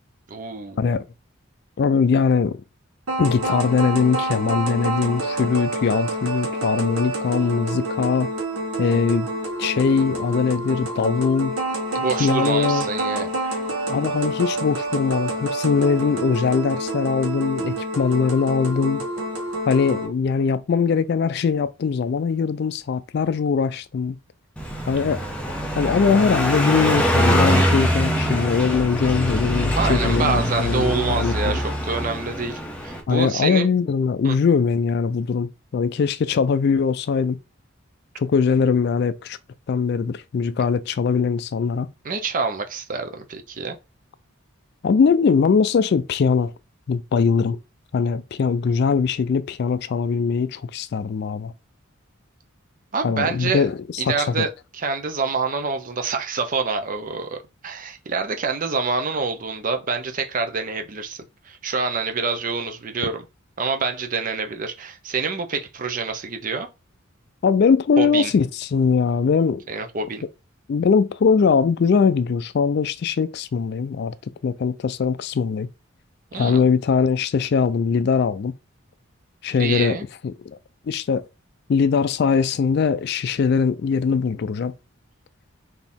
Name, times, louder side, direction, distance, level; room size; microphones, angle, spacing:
voice 1, 0.3-0.8 11.9-13.6 29.8-33.7 34.2-34.4 42.0-43.8 52.9-53.7 54.0-63.2 63.6-66.7 68.0-68.3 69.7-70.3 76.3-76.6 79.6-80.1, right 4 dB, 40° right, 0.5 m, -27 dB
voice 2, 1.8-2.6 3.2-8.3 8.8-9.3 9.6-11.5 12.2-12.9 13.9-19.1 19.7-24.2 24.9-25.2 25.8-31.6 33.1-37.4 38.2-39.4 39.7-41.9 44.8-46.5 46.9-47.6 47.9-51.5 53.0-54.5 67.4-69.6 70.7-74.1 74.4-75.7 76.4-78.5 79.4-80.0 80.5-80.6 80.9-81.2 81.7-84.7, left 5 dB, 50° left, 0.3 m, -21 dB
sound 1, 3.1-20.1, right 1 dB, 90° right, 1.1 m, -28 dB
Car passing by, 24.6-33.0, equal, 5° left, 0.8 m, -23 dB
4.1 x 2.7 x 3.6 m
head